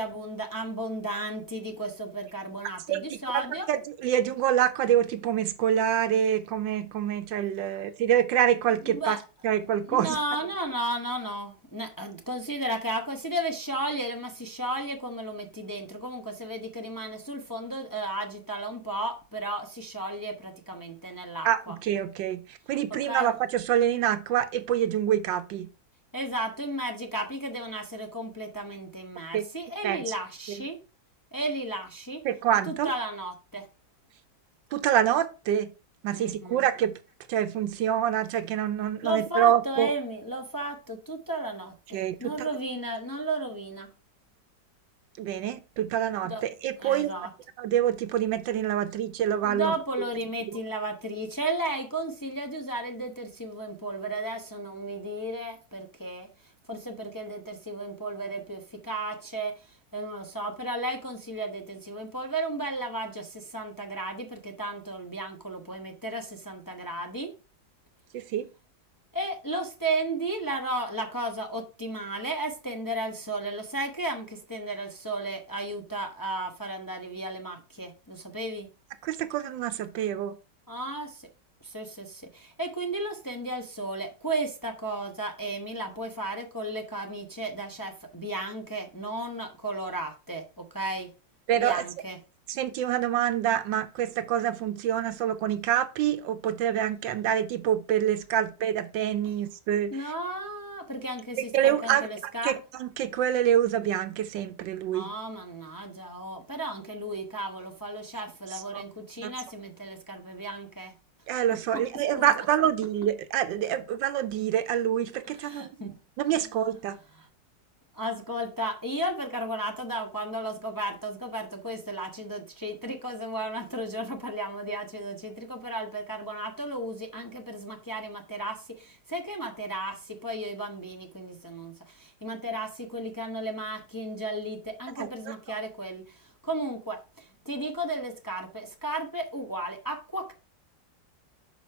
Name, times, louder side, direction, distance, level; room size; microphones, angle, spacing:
voice 1, 0.0-3.7 8.9-9.2 9.9-21.7 23.1-23.3 26.1-30.8 31.3-32.2 32.7-33.7 36.1-36.7 39.0-43.9 46.2-46.4 46.8-47.3 49.4-56.3 56.7-67.3 69.1-78.7 80.7-81.3 81.6-91.1 91.5-92.2 99.2-99.3 99.9-102.6 104.9-110.9 111.7-111.8 112.1-112.5 115.4-115.9 117.9-140.3, right 1 dB, 25° left, 0.4 m, -34 dB
voice 2, 2.9-9.2 9.4-10.4 21.4-25.7 29.3-29.5 29.8-30.0 30.5-30.6 32.2-32.9 34.7-35.7 36.0-36.9 37.3-39.9 41.9-42.5 45.2-47.1 47.6-49.7 68.1-68.5 79.0-80.4 91.5-91.8 92.5-100.1 101.5-105.1 108.5-108.8 109.2-109.3 111.3-115.7 116.2-117.0 135.0-135.3, right 10 dB, 85° right, 1.4 m, -26 dB
5.7 x 5.2 x 4.5 m
omnidirectional pair, 2.0 m